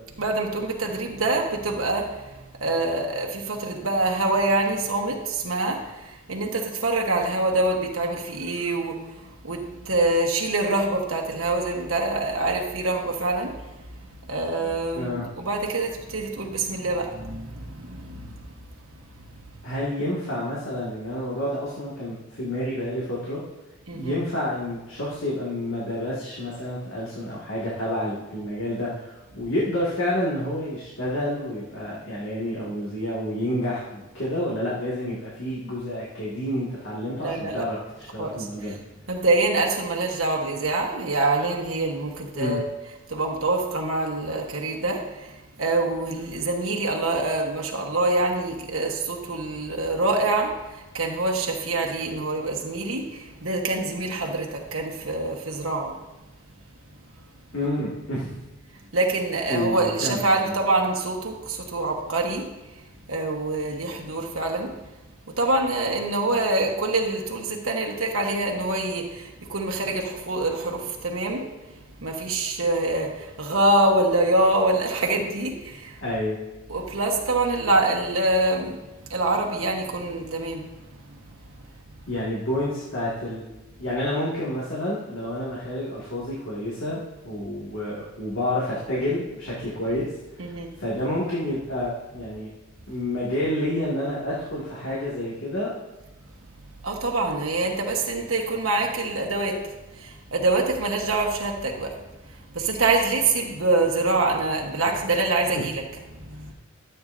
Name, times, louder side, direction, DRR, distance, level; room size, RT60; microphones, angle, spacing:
voice 1, 0.2-2.1 2.6-9.0 9.4-13.5 14.3-18.3 23.9-24.2 37.2-37.6 38.2-38.5 39.1-42.6 43.1-45.3 45.6-50.5 50.9-56.0 58.9-62.5 63.1-64.7 65.4-71.5 72.0-75.9 76.7-78.8 79.1-80.7 90.4-90.7 96.8-99.6 100.0-101.9 102.5-105.8 106.2-106.5, right 2 dB, 70° right, 0 dB, 1.2 m, -25 dB
voice 2, 14.9-15.3 19.6-23.4 23.9-38.8 42.3-42.6 57.5-58.4 59.5-60.5 76.0-76.4 82.1-83.4 83.8-90.1 90.4-92.5 92.9-95.7 105.5-105.6, left 1 dB, 60° left, -7 dB, 1.9 m, -29 dB
13.0 x 7.9 x 2.6 m, 1.1 s
head